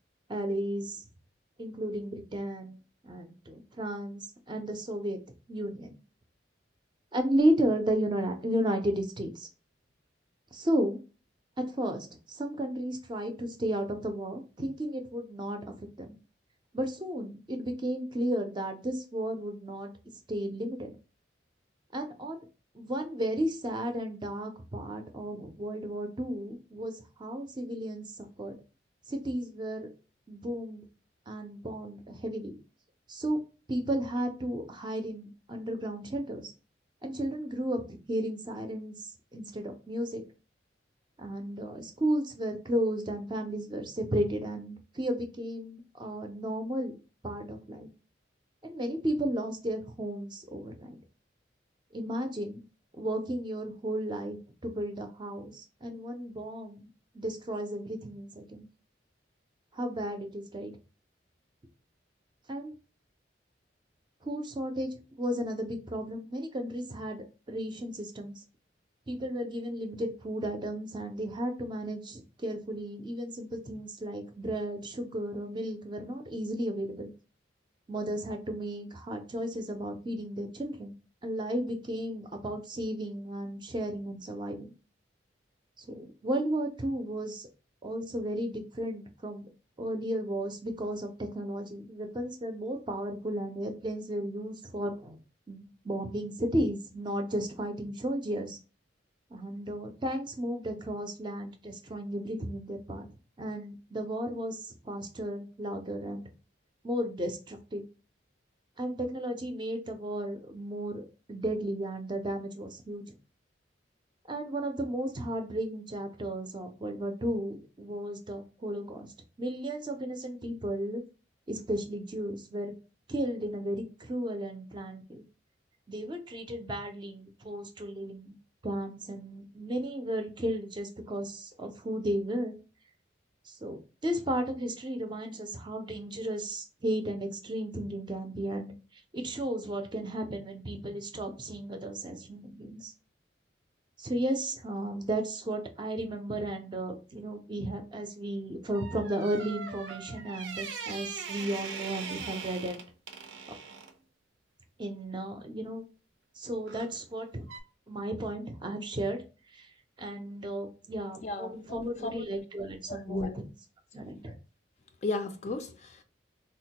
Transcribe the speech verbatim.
allies including Britain and France and the Soviet Union, and later the Uni- United States. So, at first, some countries tried to stay out of the war, thinking it would not affect them. But soon it became clear that this war would not stay limited. And on one very sad and dark part of World War two was how civilians suffered. Cities were boomed and bombed heavily. So people had to hide in underground shelters. And children grew up hearing sirens instead of music. And uh, schools were closed and families were separated, and fear became a normal part of life. And many people lost their homes overnight. Imagine working your whole life to build a house and one bomb destroys everything in seconds. How bad it is, right? And food shortage was another big problem. Many countries had ration systems. People were given limited food items and they had to manage carefully. Even simple things like bread, sugar, or milk were not easily available. Mothers had to make hard choices about feeding their children, and life became about saving and sharing and surviving. So, World War two was also very different from earlier wars because of technology. Weapons were more powerful and airplanes were used for bombing cities, not just fighting soldiers. And uh, tanks moved across land, destroying everything in their path. And the war was faster, louder, and more destructive. And technology made the war more deadly, and the damage was huge. And one of the most heartbreaking chapters of World War two was the Holocaust. Millions of innocent people, especially Jews, were killed in a very cruel and planned way. They were treated badly, forced to live in camps, and many were killed just because of who they were. So, this part of history reminds us how dangerous hate and extreme thinking can be, and it shows what can happen when people stop seeing others as human beings. So yes, um, that's what I remember, and uh, you know, we have as we from from the early information, and as we all know, and we have read it uh, in uh, you know, so that's what my point I have shared, and uh, yeah, Yeah, moving forward, would you like to add some more things? Correct. yeah, of course.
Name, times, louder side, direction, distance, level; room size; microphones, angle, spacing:
voice 1, 0.3-1.0 1.6-2.8 3.0-5.2 5.5-6.0 7.1-9.5 10.5-11.0 11.6-16.2 16.7-19.9 20.3-20.9 21.9-22.5 22.7-28.6 29.1-29.9 30.3-30.8 31.3-32.5 33.1-33.4 33.7-36.5 37.0-40.2 41.2-46.9 47.2-47.9 48.6-51.0 51.9-52.6 53.0-54.4 54.6-56.9 57.1-58.7 59.7-60.7 62.5-62.7 64.2-68.3 69.1-77.1 77.9-80.9 81.2-84.7 85.8-87.5 87.8-89.5 89.8-95.2 95.5-98.6 99.3-103.1 103.4-106.2 106.8-107.8 108.8-113.0 114.3-119.1 119.4-121.0 121.5-122.7 123.1-125.2 125.9-128.3 128.6-132.5 133.5-142.9 144.0-152.8 154.8-155.8 156.4-157.5 157.9-159.2 159.5-159.7 160.0-163.5 163.9-164.3, right 1 dB, 25° right, 0.5 m, -34 dB
sound 1, 148.7-154.0 156.7-157.0 157.5-157.6, right 6 dB, 90° right, 0.5 m, -41 dB
voice 2, 161.2-162.2 162.9-163.4 165.0-166.0, left 2 dB, 35° left, 0.4 m, -35 dB
3.8 x 2.1 x 2.8 m
head